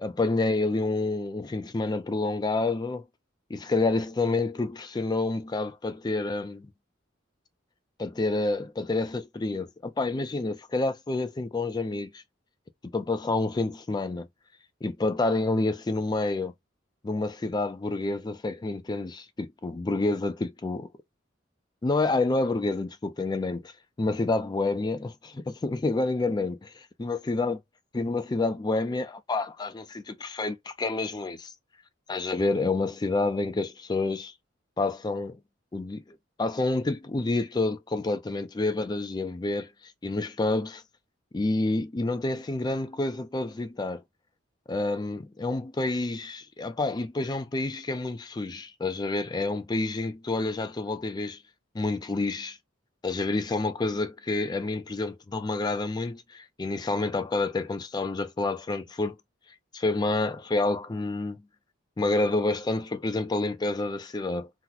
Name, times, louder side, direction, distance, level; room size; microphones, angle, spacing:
voice 1, 0.0-3.1 3.5-6.7 8.0-12.2 12.9-14.3 14.8-16.5 17.0-20.9 21.8-23.7 24.0-26.7 27.0-27.6 27.9-31.5 32.1-34.3 34.8-35.4 35.7-40.8 41.3-44.0 44.7-51.4 51.7-52.6 53.0-59.2 59.7-61.4 62.0-64.5, left 2 dB, 20° left, 0.4 m, -28 dB
2.9 x 2.1 x 3.7 m
head